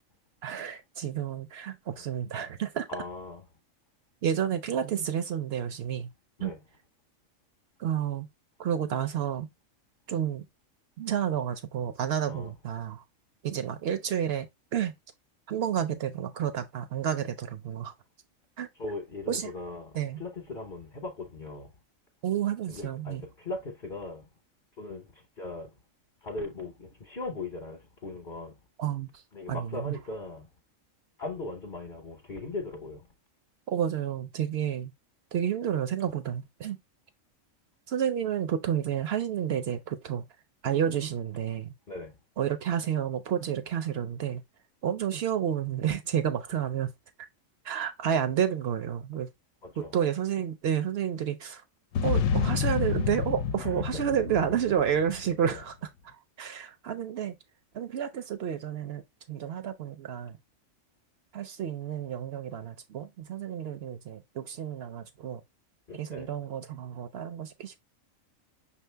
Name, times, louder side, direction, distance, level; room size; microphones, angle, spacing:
voice 1, 0.4-2.9 4.2-6.1 6.4-6.5 7.8-8.3 8.6-9.5 10.1-10.4 11.0-13.0 13.4-14.9 15.5-17.9 18.6-18.7 19.3-19.5 19.9-20.2 22.2-23.2 28.8-29.2 29.5-29.9 33.7-34.9 35.3-36.8 37.9-40.2 40.6-41.7 42.4-44.4 44.8-46.9 47.6-49.3 49.8-51.6 52.0-57.4 57.7-59.0 59.3-60.4 61.3-65.4 65.9-67.8, right 9 dB, 60° right, 0.7 m, -30 dB
voice 2, 2.9-3.4 6.4-6.6 12.3-12.5 18.8-21.7 22.7-24.3 24.8-25.1 25.4-25.7 26.2-28.6 29.3-30.5 31.2-33.0 41.9-42.1 49.6-49.9 53.6-54.0 55.4-55.6 65.9-66.3, left 2 dB, 40° left, 1.1 m, -39 dB
Ominous Thumps Amplified, 51.9-55.5, left 6 dB, 75° left, 0.9 m, -29 dB
5.9 x 2.7 x 3.3 m
omnidirectional pair, 1.4 m